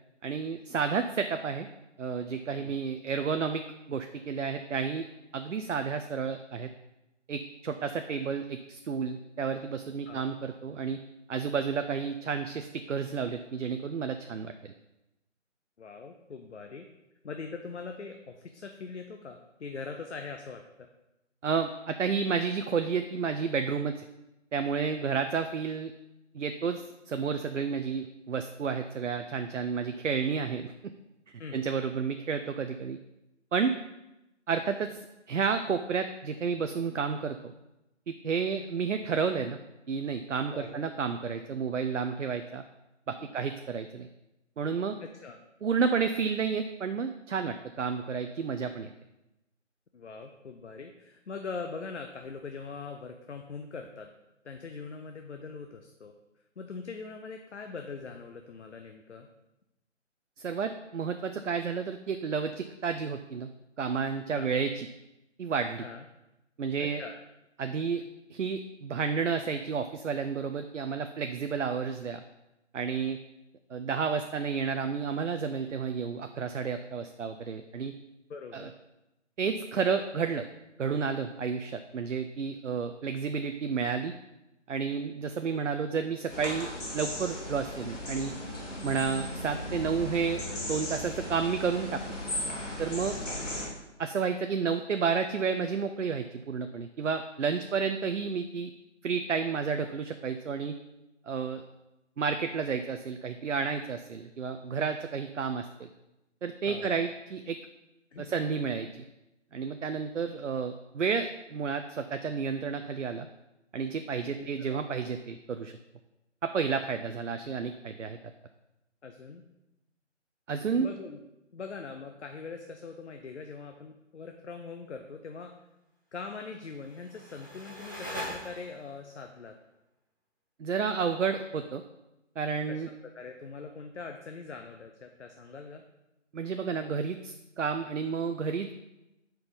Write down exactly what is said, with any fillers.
आणि साधाच सेटअप आहे. अ, जे काही मी एर्गोनॉमिक गोष्टी केल्या आहेत, त्याही अगदी साध्या सरळ आहेत. एक छोटासा टेबल, एक स्टूल त्यावरती बसून मी हां. काम करतो आणि आजूबाजूला काही छानसे स्टिकर्स लावलेत मी जेणेकरून मला छान वाटेल. वॉव! खूप भारी. मग तिथं तुम्हाला ते ऑफिसचा फील येतो का? की घरातच आहे असं वाटतं? अ, आता ही माझी जी खोली आहे ती माझी बेडरूमच आहे. त्यामुळे घराचा फील येतोच. समोर सगळी माझी वस्तू आहेत सगळ्या छान-छान माझी खेळणी आहेत. हं. त्यांच्याबरोबर मी खेळतो कधी-कधी. पण अर्थातच ह्या कोपऱ्यात जिथे मी बसून काम करतो, तिथे मी हे ठरवलंय ना, की नाही काम काय? करताना काम करायचं, मोबाईल लांब ठेवायचा, बाकी काहीच करायचं नाही. म्हणून मग अच्छा. पूर्णपणे फील नाही येत, पण मग छान वाटतं काम करायची मजा पण येते. वॉव! खूप भारी. मग अ, बघा ना, काही लोकं जेव्हा वर्क फ्रॉम होम करतात, त्यांच्या जीवनामध्ये बदल होत असतो. मग तुमच्या जीवनामध्ये काय बदल जाणवलं तुम्हाला नेमकं? सर्वात महत्त्वाचं काय झालं तर ती एक लवचिकता जी होती ना, कामांच्या वेळेची, ती वाढली. हां. म्हणजे अच्छा. आधी ही भांडणं असायची ऑफिसवाल्यांबरोबर, की आम्हाला फ्लेक्सिबल अवर्स द्या आणि अ, दहा वाजता नाही येणार आम्ही, आम्हाला जमेल तेव्हा येऊ अकरा साडे अकरा वाजता वगैरे आणि अ, बरोबर. तेच खरं घडलं, घडून आलं आयुष्यात. म्हणजे ती फ्लेक्सिबिलिटी मिळाली आणि जसं मी म्हणालो, जर मी सकाळी लवकर उठलो असेन आणि म्हणा सात ते नऊ हे दोन तासाचं काम मी करून टाकलं. तर मग असं व्हायचं की नऊ ते बारा ची वेळ माझी मोकळी व्हायची पूर्णपणे किंवा लंचपर्यंतही मी ती फ्री टाईम माझा ढकलू शकायचो आणि अ, मार्केटला जायचं असेल, काहीतरी आणायचं असेल किंवा घराचं काही काम असेल, तर ते हां. करायची एक संधी मिळायची. आणि मग त्यानंतर अ, वेळ मुळात स्वतःच्या नियंत्रणाखाली आला आणि जे पाहिजे ते अच्छा. जेव्हा पाहिजे ते करू शकतो. हा पहिला फायदा झाला. असे अनेक फायदे आहेत आता. अजून? अजून मग बघा ना, मग काही वेळेस कसं होतं माहिती आहे का, जेव्हा आपण वर्क फ्रॉम होम करतो, तेव्हा काम आणि जीवन ह्यांचं संतुलन तुम्ही कशाप्रकारे अ, साधलात? जरा अवघड होतं. कारण कशाप्रकारे? तुम्हाला कोणत्या अडचणी जाणवल्याच्या त्या सांगाल का? म्हणजे बघा ना, घरीच काम आणि मग घरीच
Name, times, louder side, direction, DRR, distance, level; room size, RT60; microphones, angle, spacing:
voice 1, 0.2-1.7 2.0-3.6 3.9-5.1 5.3-6.7 7.3-11.0 11.3-14.7 21.4-24.0 24.5-25.9 26.3-30.7 31.5-33.0 33.5-33.8 34.5-37.5 38.1-39.6 39.9-42.6 43.1-44.1 44.6-45.0 45.6-48.9 60.4-63.5 63.8-64.9 65.4-65.8 66.6-67.0 67.6-68.0 68.3-72.2 72.7-73.2 73.7-77.9 78.5-78.7 79.4-80.5 80.8-84.1 84.7-88.3 88.8-90.4 90.7-92.0 92.8-93.2 94.0-98.7 99.0-100.7 101.3-101.6 102.2-105.9 106.4-107.6 108.2-108.9 109.5-113.3 113.7-115.7 116.4-118.2 120.5-120.9 130.6-131.8 132.4-132.9 136.3-138.7, right 6 dB, 80° right, 8 dB, 0.5 m, -31 dB
voice 2, 15.8-16.9 17.2-20.9 31.4-31.6 40.5-40.8 43.2-43.3 45.0-45.4 49.9-54.1 54.4-56.1 56.6-59.3 64.3-64.5 65.8-66.1 66.8-67.2 78.3-78.7 93.2-93.4 106.7-107.0 108.1-108.3 114.4-114.8 119.0-119.4 120.7-121.2 121.5-125.5 126.1-129.6 132.7-135.8, left 4 dB, 65° left, 4 dB, 0.6 m, -42 dB
sound 1, 86.3-93.7, left 1 dB, 80° left, 2.0 m, -37 dB
sound 2, 126.7-129.0, equal, 15° left, 0.6 m, -41 dB
5.1 x 4.5 x 5.5 m, 0.95 s
figure-of-eight pair, 150°, 37 cm